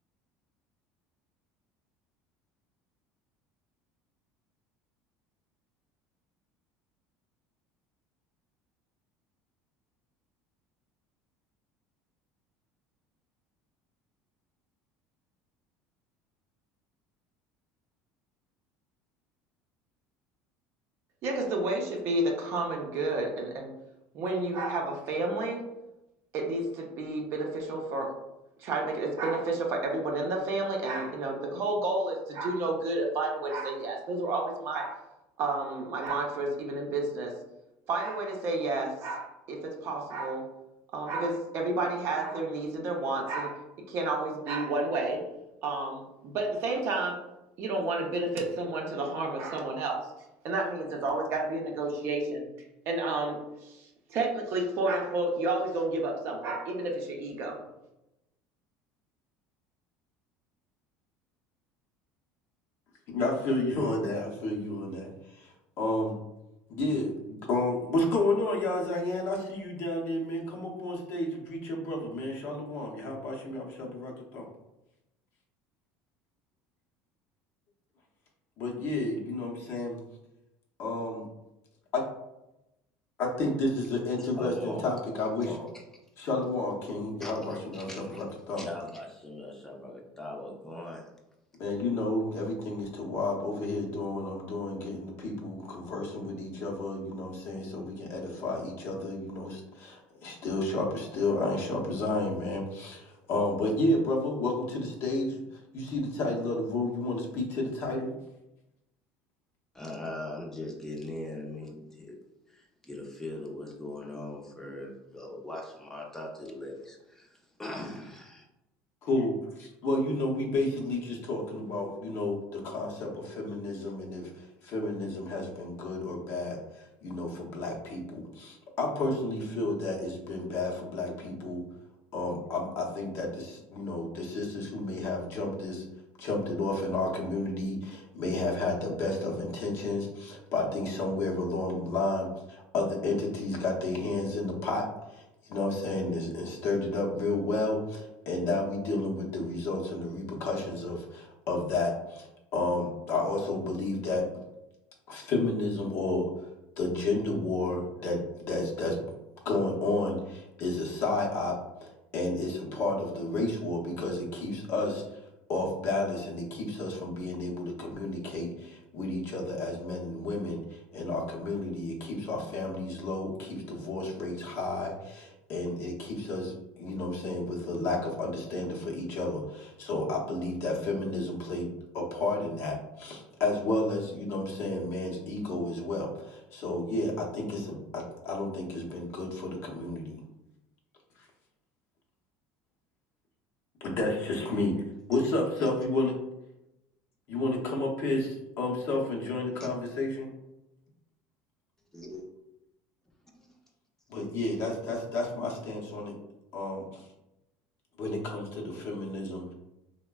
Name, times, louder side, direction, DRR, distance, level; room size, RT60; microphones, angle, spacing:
voice 1, 21.2-23.7 24.1-25.6 26.3-28.1 28.6-35.0 35.4-37.3 37.9-40.4 40.9-43.6 43.9-45.2 45.6-47.2 47.6-50.0 50.4-52.5 52.9-57.6, right 2 dB, 55° right, 1 dB, 0.6 m, -31 dB
voice 2, 63.1-66.2 66.7-74.5 78.6-80.0 80.8-81.2 81.9-82.0 83.2-85.6 86.2-88.7 91.6-108.1 119.0-131.6 132.1-135.8 136.2-154.3 155.1-156.5 156.8-159.1 159.4-165.2 165.5-181.7 181.9-190.1 193.8-194.7 195.1-196.1 197.3-200.3 204.1-206.1 206.5-207.0 208.0-209.5, left 2 dB, 55° left, -2 dB, 0.7 m, -31 dB
voice 3, 84.2-84.9 85.4-85.8 87.2-88.2 88.6-91.1 109.7-112.2 112.5-118.4 195.6-195.7 199.6-199.7 201.9-202.3 203.3-203.6, left 1 dB, 10° left, -1 dB, 0.6 m, -40 dB
3.1 x 2.1 x 2.3 m, 0.92 s
supercardioid pair, 110°, 5 cm